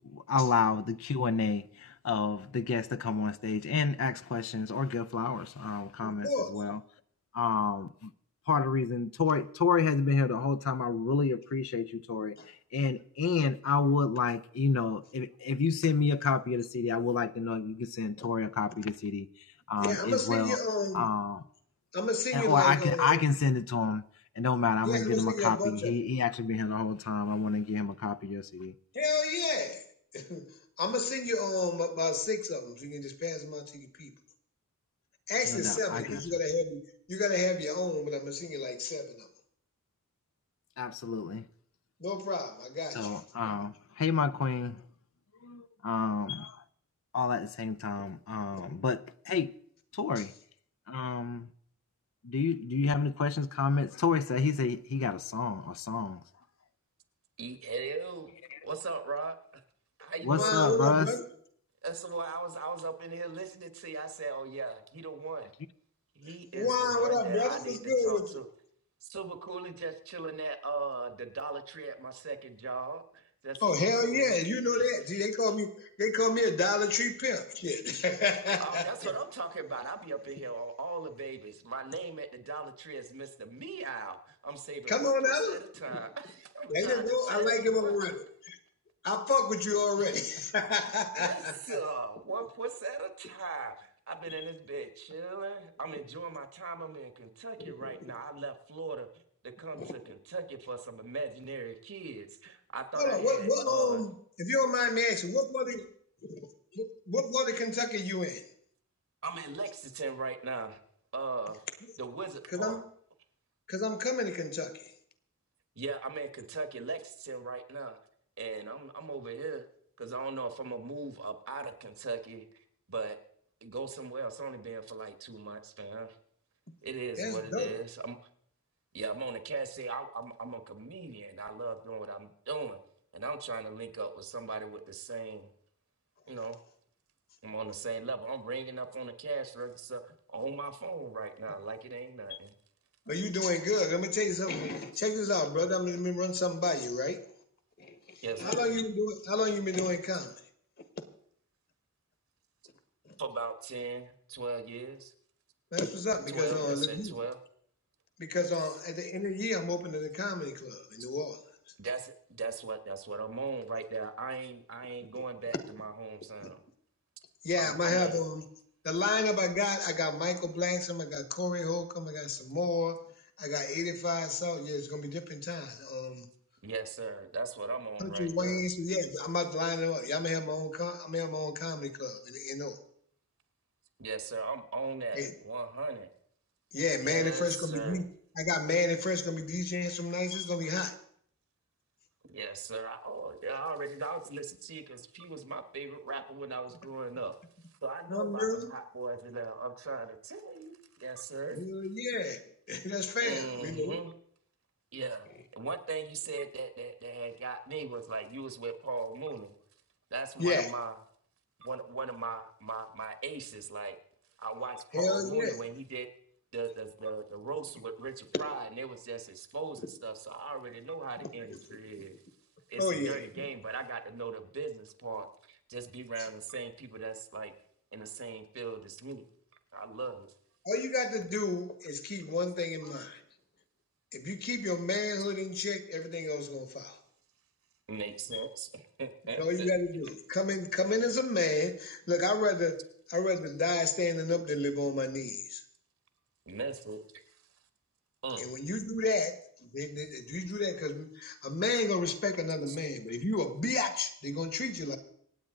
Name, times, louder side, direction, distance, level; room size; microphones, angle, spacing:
voice 1, 0.1-6.8 7.3-8.1 8.5-12.4 12.7-19.3 19.7-20.6 20.9-21.4 22.3-24.0 24.4-28.7 35.5-36.2 40.8-41.4 42.9-44.8 45.4-46.5 47.1-49.5 49.9-50.3 50.9-51.5 52.2-56.2 58.5-58.6 60.2-61.1, left 5 dB, 70° left, 0.5 m, -29 dB
voice 2, 6.0-6.6 12.4-12.5 18.2-18.3 18.7-18.8 19.8-21.1 21.9-23.2 24.8-26.0 28.9-29.8 30.1-30.5 30.8-34.1 35.3-36.8 37.1-39.3 42.0-43.2 46.3-46.5 50.1-50.2 60.3-61.2 66.5-68.4 73.6-79.1 84.9-85.6 85.9-86.0 86.7-88.6 89.0-91.5 97.6-98.0 99.7-99.9 103.0-104.1 104.4-105.9 106.2-106.5 106.7-108.4 111.8-111.9 112.5-112.8 113.7-114.9 127.2-127.8 142.3-142.4 143.1-147.2 147.8-150.3 155.7-157.1 158.2-161.4 165.1-165.2 166.4-166.5 167.4-168.4 168.8-173.0 173.4-176.3 178.0-182.8 185.1-185.3 186.7-188.0 188.3-190.9 198.1-198.7 201.5-202.4 202.7-204.0 210.4-210.7 214.9-215.6 221.2-221.3 222.7-223.3 230.6-233.2 234.1-237.0 238.3-238.4 239.4-242.8 243.1-245.6 248.4-255.0, left 3 dB, 45° left, 1.4 m, -31 dB
voice 3, 57.4-58.3 58.6-59.6 60.0-60.8 61.8-65.5 66.1-68.5 69.0-74.5 74.7-74.8 78.6-88.0 91.2-91.4 91.7-99.1 99.4-104.0 109.2-110.8 111.1-111.6 112.0-112.8 115.8-118.0 118.4-119.7 120.0-122.4 122.9-123.2 123.6-126.1 126.8-128.2 128.9-132.8 133.1-135.5 136.3-136.6 137.4-142.5 148.2-148.7 153.2-155.1 156.3-157.4 161.8-166.6 167.6-168.3 176.6-178.6 184.0-186.1 187.0-188.0 190.6-190.7 192.3-197.3 197.8-200.7 201.0-201.6 203.2-204.1 204.9-205.3 205.5-209.5 210.1-210.9 211.6-213.9 214.4-216.1 216.5-222.2 222.7-227.5 227.9-229.3 229.7-230.3 232.8-232.9 237.9-239.7 246.5-247.2 248.2-248.5 252.7-252.8, right 4 dB, 70° right, 1.5 m, -38 dB
26.0 x 8.8 x 3.8 m
head